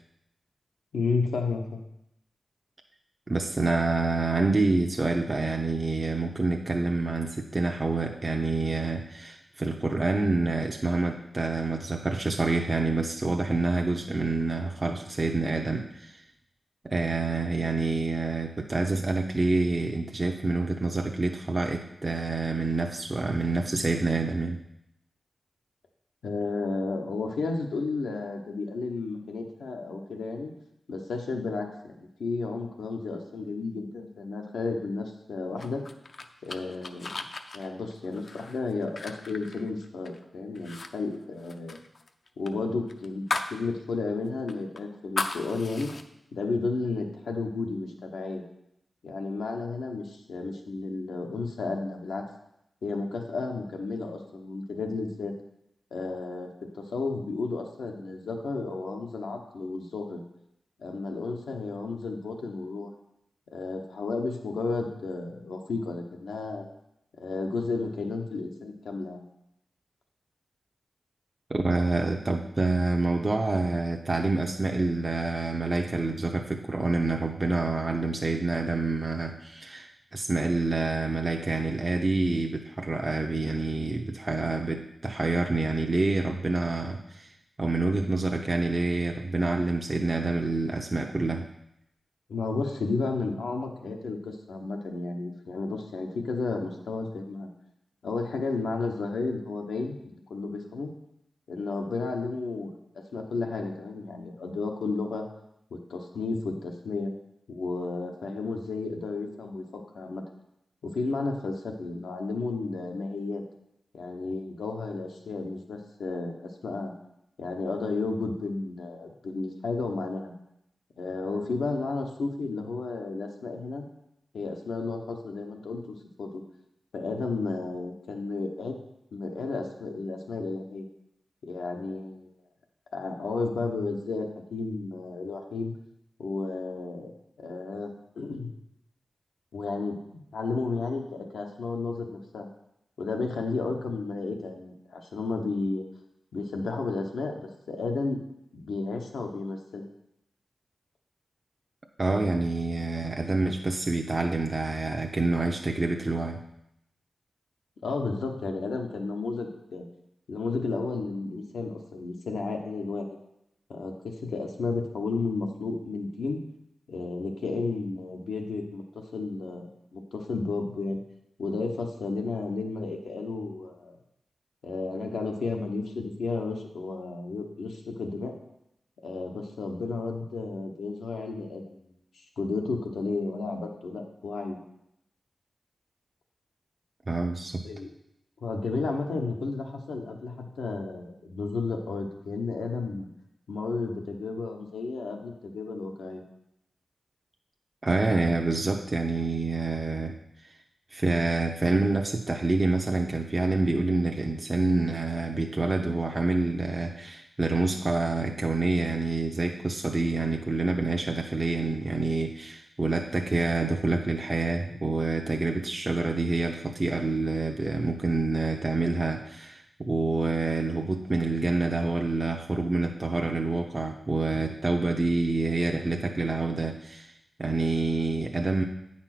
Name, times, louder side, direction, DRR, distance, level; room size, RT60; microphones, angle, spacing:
voice 1, 0.9-1.8 26.2-30.5 30.9-35.8 36.4-37.3 37.5-41.8 42.4-43.3 43.5-45.9 46.3-48.4 49.0-52.2 52.8-55.3 55.9-60.2 60.8-62.9 63.5-66.7 67.2-69.2 92.3-97.5 98.0-100.9 101.5-102.7 103.1-105.3 105.7-107.1 107.5-110.2 110.8-113.4 113.9-116.9 117.4-120.3 121.0-123.8 124.3-125.8 126.2-126.4 126.9-128.8 129.1-130.9 131.4-132.3 132.9-135.7 136.2-137.9 138.2-138.5 139.5-142.5 143.0-145.8 146.3-147.4 147.7-148.2 148.5-149.8 157.8-159.8 160.3-163.2 163.7-166.4 166.9-171.0 171.4-174.0 174.6-178.4 179.0-184.6 187.6-187.9 188.4-193.1 193.5-196.2, left 3 dB, 90° left, 3 dB, 1.0 m, -32 dB
voice 2, 3.3-16.2 16.8-24.6 71.5-87.3 87.6-91.5 152.0-156.4 187.1-187.6 197.8-200.1 200.4-200.5 200.9-227.1 227.4-228.6, right 3 dB, 40° right, 2 dB, 0.8 m, -27 dB
sound 1, 35.6-40.2 40.5-40.9 41.1-43.6 43.9-44.0 44.5-46.0, left 3 dB, 65° left, 0.6 m, -36 dB
8.9 x 4.3 x 6.0 m, 0.81 s
cardioid pair, 40°, 0 cm